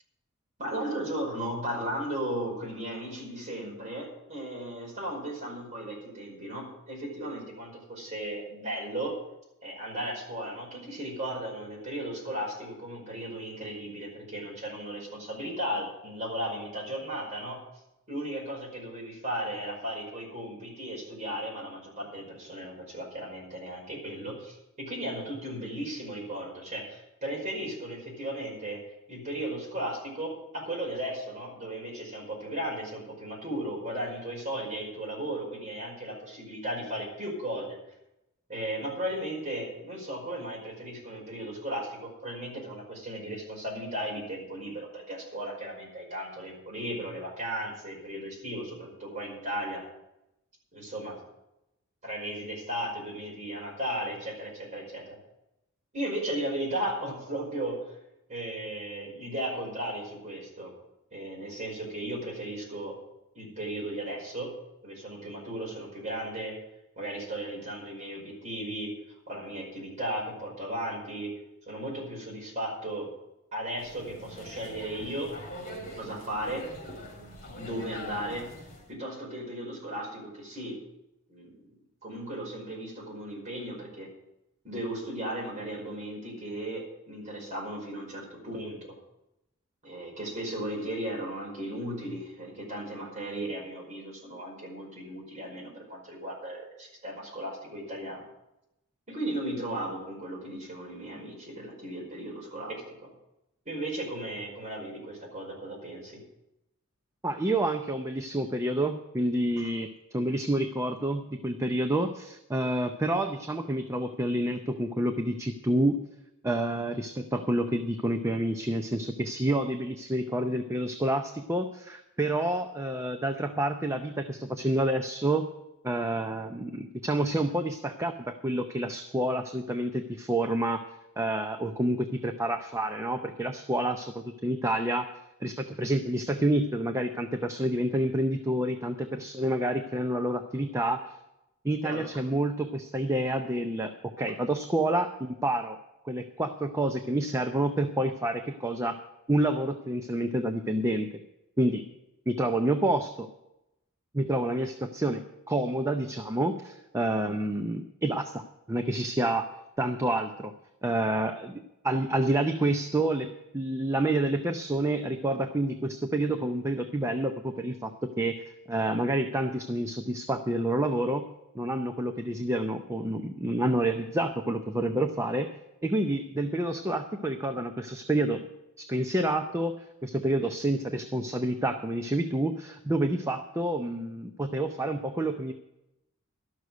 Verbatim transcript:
Ma l'altro giorno, parlando con i miei amici di sempre, eh, stavamo pensando un po' ai vecchi tempi, no? Effettivamente quanto fosse bello, eh, andare a scuola, no? Tutti si ricordano del periodo scolastico come un periodo incredibile, perché non c'erano responsabilità, lavoravi metà giornata, no? L'unica cosa che dovevi fare era fare i tuoi compiti e studiare, ma la maggior parte delle persone non faceva chiaramente neanche quello. E quindi hanno tutti un bellissimo ricordo, cioè preferiscono effettivamente il periodo scolastico a quello di adesso, no? Dove invece sei un po' più grande, sei un po' più maturo, guadagni i tuoi soldi, hai il tuo lavoro, quindi hai anche la possibilità di fare più cose. Eh, ma probabilmente non so come mai preferiscono il periodo scolastico, probabilmente per una questione di responsabilità e di tempo libero, perché a scuola chiaramente hai tanto tempo libero, le vacanze, il periodo estivo, soprattutto qua in Italia, insomma, tre mesi d'estate, due mesi a Natale, eccetera, eccetera, eccetera. Io invece, a dire la verità, ho proprio eh, l'idea contraria su questo, eh, nel senso che io preferisco il periodo di adesso, dove sono più maturo, sono più grande, magari sto realizzando i miei obiettivi, ho la mia attività che porto avanti, sono molto più soddisfatto adesso che posso scegliere io cosa fare, dove andare, piuttosto che il periodo scolastico che sì, mh, comunque l'ho sempre visto come un impegno perché dovevo studiare magari argomenti che mi interessavano fino a un certo punto, eh, che spesso e volentieri erano anche inutili, perché tante materie a mio avviso sono anche molto inutili, almeno per quanto riguarda il sistema scolastico italiano. E quindi non mi trovavo con quello che dicevano i miei amici relativi al periodo scolastico. Tu invece come, come la vedi questa cosa? Cosa pensi? Ah, io anche ho un bellissimo periodo, quindi c'è un bellissimo ricordo di quel periodo, eh, però diciamo che mi trovo più allineato con quello che dici tu, eh, rispetto a quello che dicono i tuoi amici, nel senso che sì, ho dei bellissimi ricordi del periodo scolastico, però eh, d'altra parte la vita che sto facendo adesso, ehm, diciamo, si è un po' distaccata da quello che la scuola solitamente ti forma, eh, o comunque ti prepara a fare, no? Perché la scuola, soprattutto in Italia, rispetto per esempio agli Stati Uniti, dove magari tante persone diventano imprenditori, tante persone magari creano la loro attività. In Italia Chiaro? c'è molto questa idea del ok, vado a scuola, imparo quelle quattro cose che mi servono per poi fare che cosa? Un lavoro tendenzialmente da dipendente. Quindi mi trovo al mio posto, mi trovo la mia situazione comoda, diciamo, ehm, e basta, non è che ci sia tanto altro. Eh, al, al di là di questo, le- la media delle persone ricorda quindi questo periodo come un periodo più bello proprio per il fatto che eh, magari tanti sono insoddisfatti del loro lavoro, non hanno quello che desiderano o non, non hanno realizzato quello che vorrebbero fare e quindi del periodo scolastico ricordano questo periodo spensierato, questo periodo senza responsabilità, come dicevi tu, dove di fatto mh, potevo fare un po' quello che mi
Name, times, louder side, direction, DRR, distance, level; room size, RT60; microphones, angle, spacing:
voice 1, 0.6-9.2 9.6-17.6 18.1-28.8 29.1-37.8 38.5-49.8 50.7-51.2 52.0-55.2 55.9-57.8 58.3-60.7 61.1-63.0 63.4-64.6 64.8-66.6 67.0-68.9 69.3-71.3 71.7-73.1 73.5-75.3 76.0-76.7 77.5-78.6 78.9-80.8 81.3-81.6 82.0-84.1 84.6-88.9 89.8-98.2 99.1-102.8 103.0-103.1 103.7-106.2 141.8-142.0, right 1 dB, 35° right, -3 dB, 5.2 m, -36 dB
sound 1, 73.8-78.9, equal, 40° left, 3.3 m, -43 dB
voice 2, 107.2-116.0 116.4-125.5 125.8-130.8 131.2-135.1 135.4-141.1 141.6-143.9 144.2-145.8 146.0-149.0 149.3-151.1 151.6-151.8 152.3-153.3 154.1-159.5 159.8-160.5 160.8-168.4 168.7-171.3 171.5-175.5 175.8-178.4 178.8-179.7 180.0-185.5, right 1 dB, 15° right, 6 dB, 0.6 m, -28 dB
12.5 x 6.5 x 9.4 m, 0.88 s
head